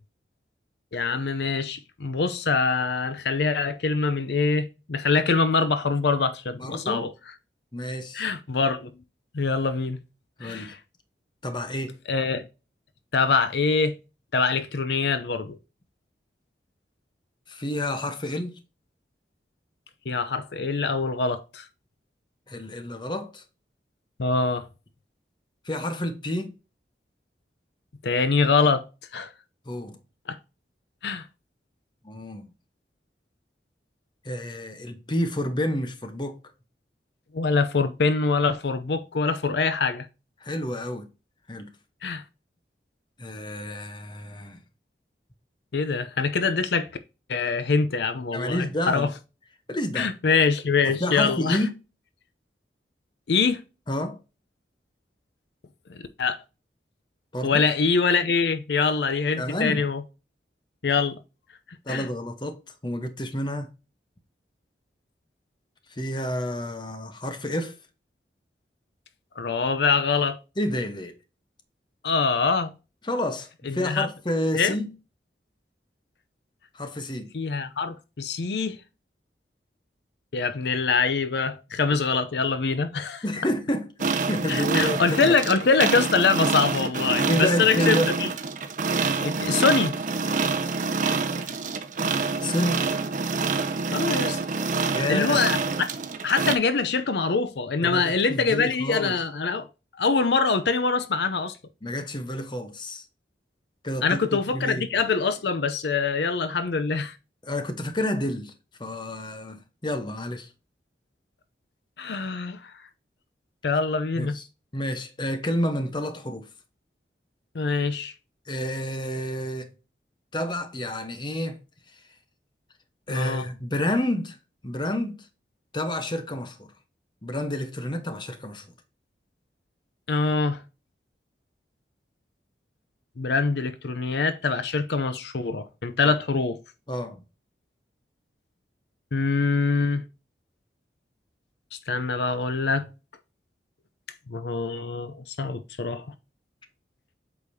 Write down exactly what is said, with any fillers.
يا عم ماشي، بص هنخليها كلمة من ايه، نخليها كلمة من اربع حروف برضه عشان تبقى برضو. صعبة. ماشي. برضه. يلا بينا. قول لي. تبع ايه؟ آه، تبع ايه؟ تبع الكترونيات برضه. فيها حرف ال. فيها حرف ال او الغلط. ال ال غلط. اه. فيها حرف البي. تاني غلط. اوه. اوه. آه البي فور بن مش فور بوك. ولا فور بن ولا فور بوك ولا فور اي حاجة. حلو قوي. حلو. آه... ايه ده، انا كده اديت لك آه، هنت يا عم أنا ماليش والله حرام. دعوة. ماليش دعوة. ماشي طب فيها ماشي حرف يلا. اي. ايه. اه. لا. برضو. ولا ايه ولا ايه، يلا دي هنت تاني كمان اهو. يلا. ثلاث غلطات وما جبتش منها. فيها حرف اف. رابع غلط. ايه ده ايه ده إيه ده؟ اه. خلاص فيها اديها. حرف سي. ايه. حرف سي. فيها حرف سي. يا ابن اللعيبة، خامس غلط، يلا بينا. قلت لك قلت لك يا اسطى اللعبة صعبة والله، ايه بقى بس انا كسبت الكلمة؟ دي. سوني. سوني. اه يا اسطى. اللي هو ياه. حتى انا جايب لك شركة معروفة، ما انما جاتش اللي انت في جايبها بالي لي دي خالص. انا انا اول مرة او تاني مرة اسمع عنها اصلا. ما جاتش في بالي خالص. كده انا اتنين كنت صفر بفكر اديك ليه. ابل اصلا، بس آه، يلا الحمد لله. انا كنت فاكرها دل ف يلا معلش. يلا بينا. ماشي ماشي. آه كلمة من ثلاث حروف. ماشي. آه تبع يعني ايه. آه اه. براند. براند تبع شركة مشهورة. براند الكترونيات تبع شركة مشهورة. اه. براند الكترونيات تبع شركة مشهورة من ثلاث حروف. اه. مم. استنى بقى اقول لك. ما هو صعب بصراحة.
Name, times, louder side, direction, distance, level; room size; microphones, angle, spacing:
voice 1, 0.9-7.1 8.1-8.9 9.3-10.0 10.4-10.8 12.1-12.4 13.1-14.0 14.3-15.6 20.1-21.7 24.2-24.7 28.0-28.8 29.1-29.3 30.3-30.4 31.0-31.3 37.3-40.1 42.0-42.2 45.7-46.9 47.3-49.1 50.0-51.6 53.3-53.6 55.9-56.4 57.4-60.0 60.8-61.2 61.9-62.1 69.4-70.4 72.0-72.7 73.7-74.1 74.5-74.7 77.3-78.8 80.3-83.2 84.5-88.3 89.0-89.9 93.9-94.4 95.1-95.9 96.2-99.7 100.0-101.6 104.0-107.2 112.0-112.7 113.6-114.4 117.5-118.1 123.1-123.5 130.1-130.6 133.2-136.6 139.1-140.0 141.9-142.9 144.3-146.1, left 4 dB, 75° left, 0.6 m, -24 dB
voice 2, 6.6-7.0 7.7-8.2 10.4-10.7 11.4-12.0 17.5-18.6 22.5-23.4 25.6-26.5 29.7-30.0 32.0-32.5 34.2-36.4 40.4-41.1 41.5-41.7 43.2-44.6 48.3-49.1 49.7-50.1 50.8-51.7 53.9-54.2 57.3-57.6 59.4-59.8 61.8-63.7 65.9-67.8 70.6-71.1 73.0-74.9 76.7-77.3 83.2-83.9 84.3-85.3 87.3-88.1 92.4-92.8 94.9-95.4 97.8-99.1 101.8-103.1 103.8-104.8 107.4-108.5 108.8-110.5 114.1-114.4 114.7-116.5 118.5-119.7 120.3-121.6 121.9-122.0 123.1-124.4 124.6-125.3 125.7-126.7 127.2-128.7 136.0-136.2 136.9-137.2, left 1 dB, 25° left, 0.9 m, -29 dB
sound 1, 84.0-96.6, right 4 dB, 45° right, 0.7 m, -26 dB
8.2 x 5.1 x 2.7 m
head